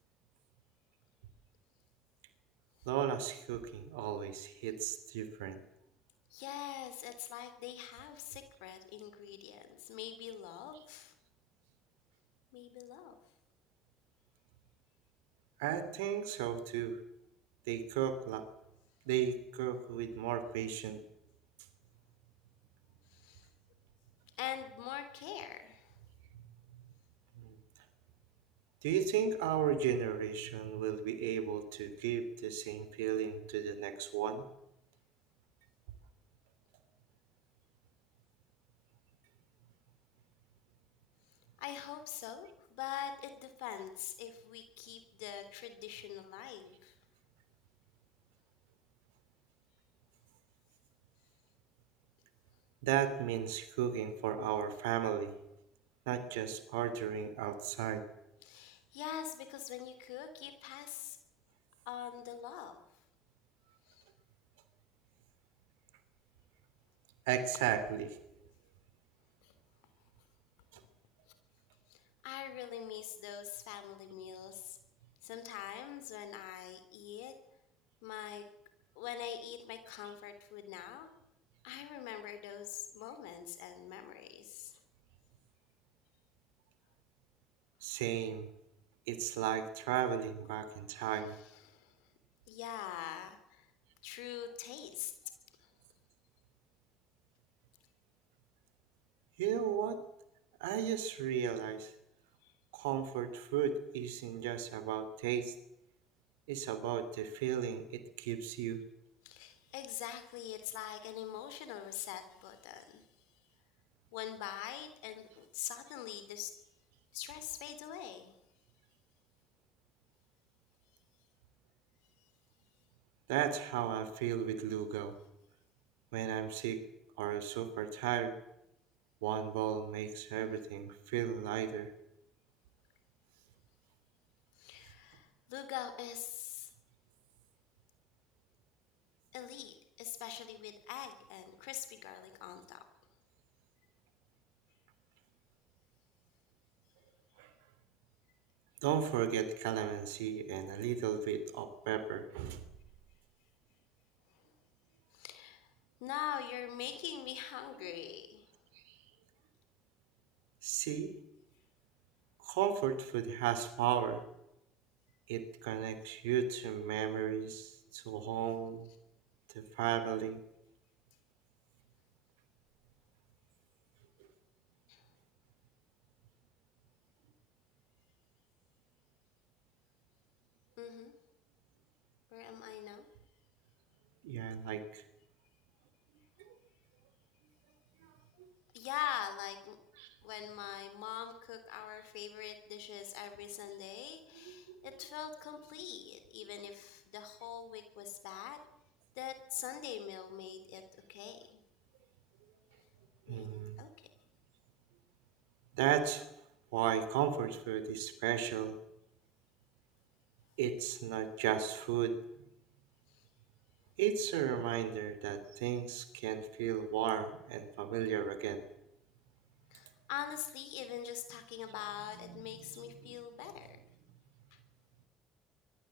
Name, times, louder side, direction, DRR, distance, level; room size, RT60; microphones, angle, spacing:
voice 1, 2.9-5.6 15.6-17.0 17.7-18.5 19.0-21.0 27.4-27.5 28.8-34.4 52.8-55.3 56.1-58.0 67.3-68.2 87.8-88.5 89.1-91.4 99.4-100.0 100.6-101.9 102.7-105.5 106.5-108.8 123.3-125.1 126.1-126.8 127.2-128.3 129.2-131.9 147.4-147.5 148.8-152.6 158.7-158.9 160.6-161.1 162.4-164.2 165.3-168.9 169.5-170.4 184.2-185.0 190.0-190.1 194.3-194.5 203.3-203.8 205.7-206.2 206.7-208.7 210.6-212.2 214.0-218.7 222.3-222.4, right 9 dB, 70° right, 12 dB, 2.9 m, -35 dB
voice 2, 6.3-11.1 12.5-13.1 23.1-23.5 24.4-25.9 41.6-46.9 58.4-61.2 61.9-62.8 63.9-64.0 69.4-69.5 71.9-74.8 75.2-77.3 78.0-78.5 79.0-81.1 81.6-84.7 87.9-88.0 89.9-90.0 91.0-91.9 92.5-93.7 94.0-95.1 95.6-95.7 102.4-102.5 109.2-113.0 114.1-116.5 117.1-118.3 134.6-136.7 139.3-142.8 155.1-155.7 156.0-158.5 174.9-175.0 180.8-181.1 182.3-183.1 188.7-189.8 190.2-198.6 199.2-200.8 201.1-201.6 203.3-204.1 213.1-213.2 219.7-223.8 224.5-224.6, left 11 dB, 70° left, 10 dB, 3.5 m, -44 dB
25.0 x 22.5 x 7.6 m, 0.82 s
figure-of-eight pair, 50°, 0 cm